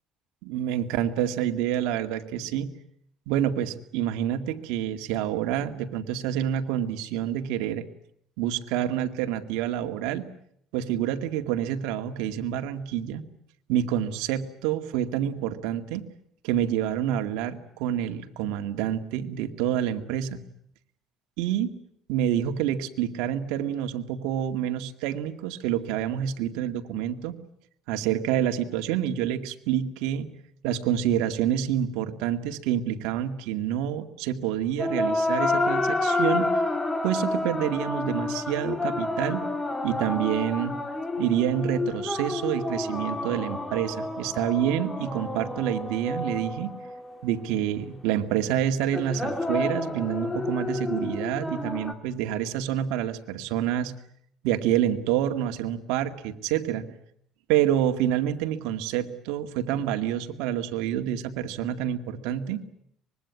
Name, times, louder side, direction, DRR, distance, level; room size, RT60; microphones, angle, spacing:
voice 1, 0.4-2.7 3.3-7.8 8.4-10.3 10.7-13.2 13.7-16.1 16.4-20.4 21.4-21.8 22.1-27.4 27.9-30.3 30.6-36.6 37.0-39.5 39.8-40.8 41.2-46.7 47.2-53.9 54.4-56.9 57.5-62.6, right 10 dB, 85° right, 6 dB, 2.1 m, -27 dB
sound 1, 34.8-47.3 48.9-51.9, left 2 dB, 15° left, 2.8 m, -29 dB
24.5 x 22.0 x 9.7 m, 0.70 s
cardioid pair, 130°, 0 cm